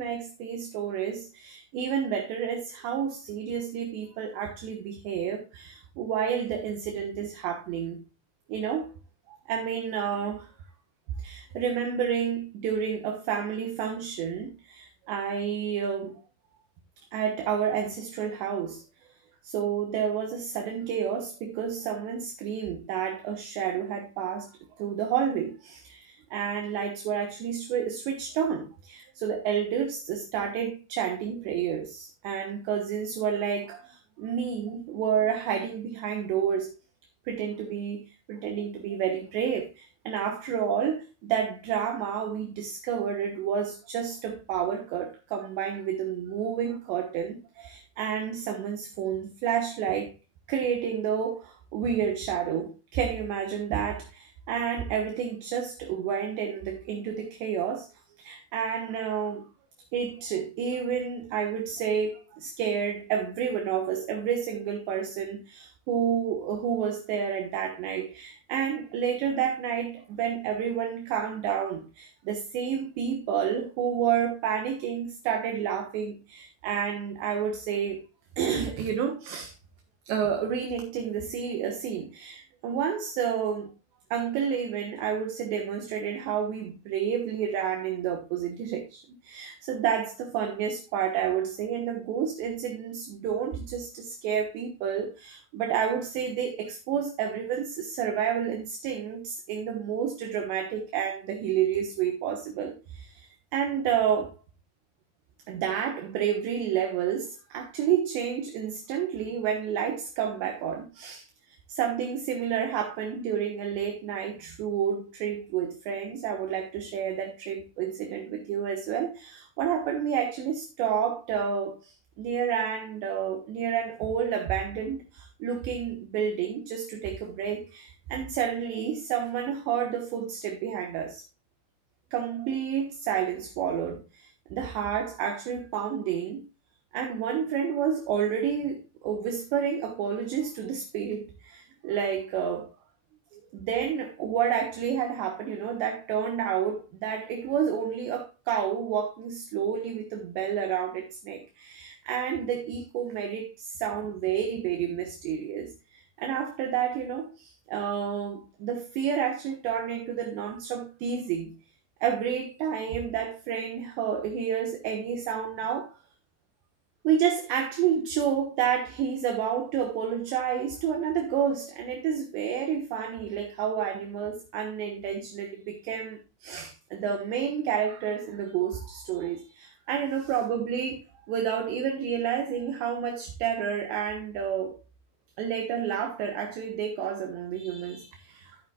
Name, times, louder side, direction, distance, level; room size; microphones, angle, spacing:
voice 1, 0.0-8.0 8.5-8.9 9.3-10.5 11.2-16.2 17.1-18.8 19.4-24.5 24.8-36.7 37.3-38.0 38.3-50.1 50.5-57.9 58.2-59.5 59.9-78.1 78.4-79.5 80.1-83.7 84.1-104.3 105.5-131.2 132.1-136.4 136.9-142.7 143.3-161.5 162.0-166.0 167.0-184.8 185.4-188.6, right 8 dB, 70° right, 3.3 m, -30 dB
13.0 x 9.7 x 2.3 m
omnidirectional pair, 5.7 m